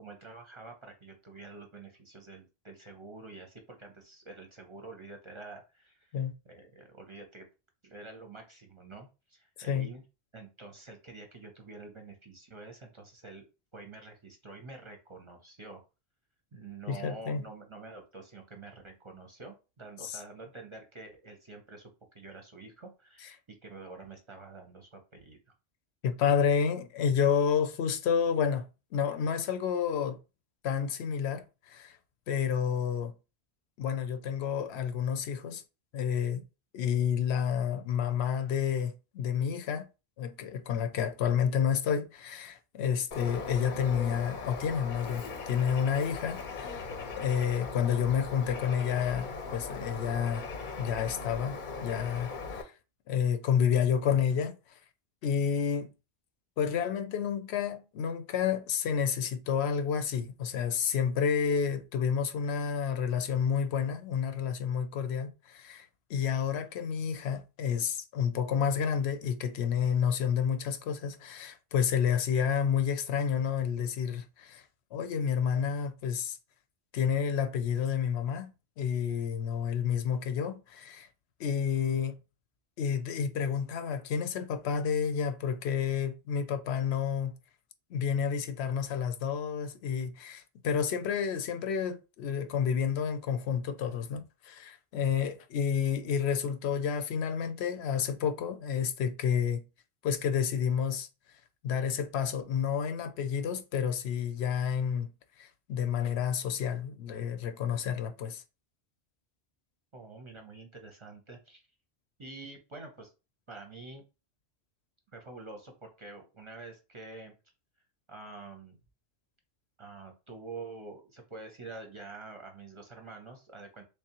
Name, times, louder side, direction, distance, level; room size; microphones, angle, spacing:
voice 1, 0.0-6.2 6.4-7.5 7.8-10.0 10.3-13.5 13.7-15.8 16.5-25.4 109.9-111.6 112.2-113.1 113.5-114.0 115.1-117.3 118.1-118.8 119.8-123.8, right 3 dB, 35° right, 0.6 m, -47 dB
voice 2, 9.6-9.9 16.9-17.4 20.0-20.2 26.0-30.2 30.6-32.0 32.3-33.1 33.8-35.6 35.9-36.4 36.7-39.9 40.2-46.9 47.2-50.5 50.8-52.7 53.1-54.5 55.2-55.9 56.6-74.6 74.9-76.4 76.9-81.1 81.4-82.2 82.8-87.3 87.9-99.6 100.0-101.1 101.6-105.1 105.4-108.4, left 7 dB, 85° left, 0.9 m, -30 dB
Bird, 43.1-52.6, left 4 dB, 55° left, 0.7 m, -39 dB
3.4 x 3.4 x 2.9 m
omnidirectional pair, 1.1 m